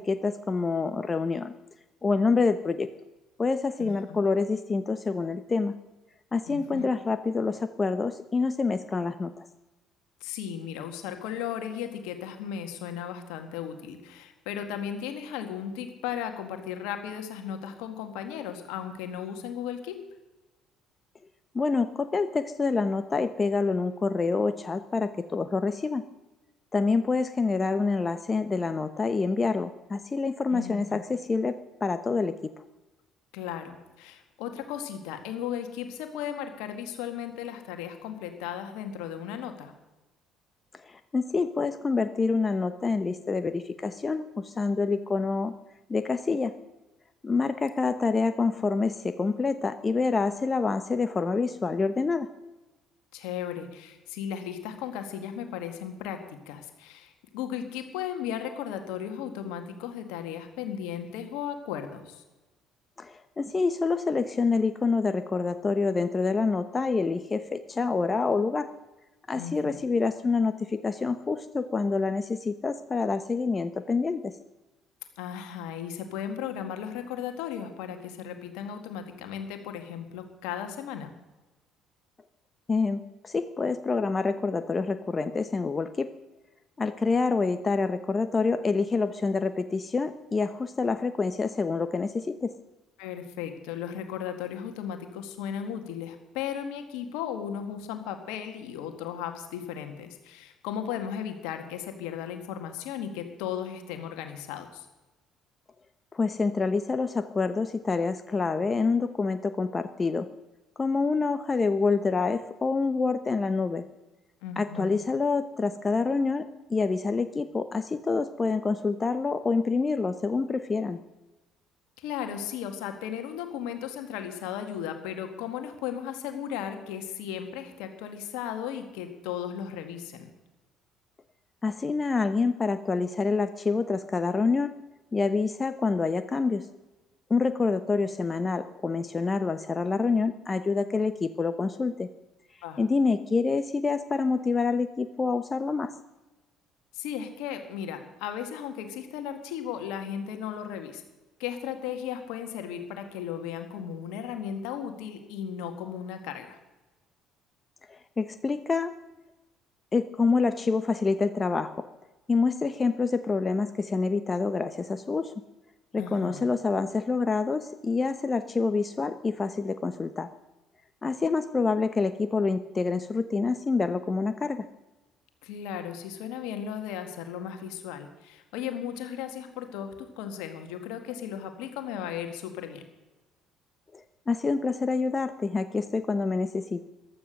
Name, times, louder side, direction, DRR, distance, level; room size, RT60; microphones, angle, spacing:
voice 1, 0.0-1.5 2.0-2.9 3.4-5.7 6.3-9.5 21.5-26.0 26.7-31.6 31.8-32.5 40.8-45.5 45.9-46.5 47.2-52.3 63.0-68.7 69.3-74.3 82.7-86.1 86.8-92.5 106.1-110.3 110.8-113.8 114.6-121.0 131.6-134.7 135.1-136.7 137.3-142.1 142.8-145.9 157.9-158.9 159.9-161.8 162.3-165.3 165.9-170.3 171.0-174.6 183.9-186.8, left 4 dB, 30° left, 10 dB, 0.9 m, -27 dB
voice 2, 3.8-4.2 6.5-6.9 10.2-20.0 30.5-31.0 33.3-39.7 53.1-62.2 69.4-69.8 75.2-81.1 93.0-104.9 114.4-115.0 122.0-130.3 142.6-142.8 146.9-151.0 151.4-156.6 166.0-166.4 175.4-182.8, left 9 dB, 75° left, 6 dB, 1.9 m, -36 dB
14.5 x 12.0 x 6.6 m, 1.1 s
hypercardioid pair, 60°, 0 cm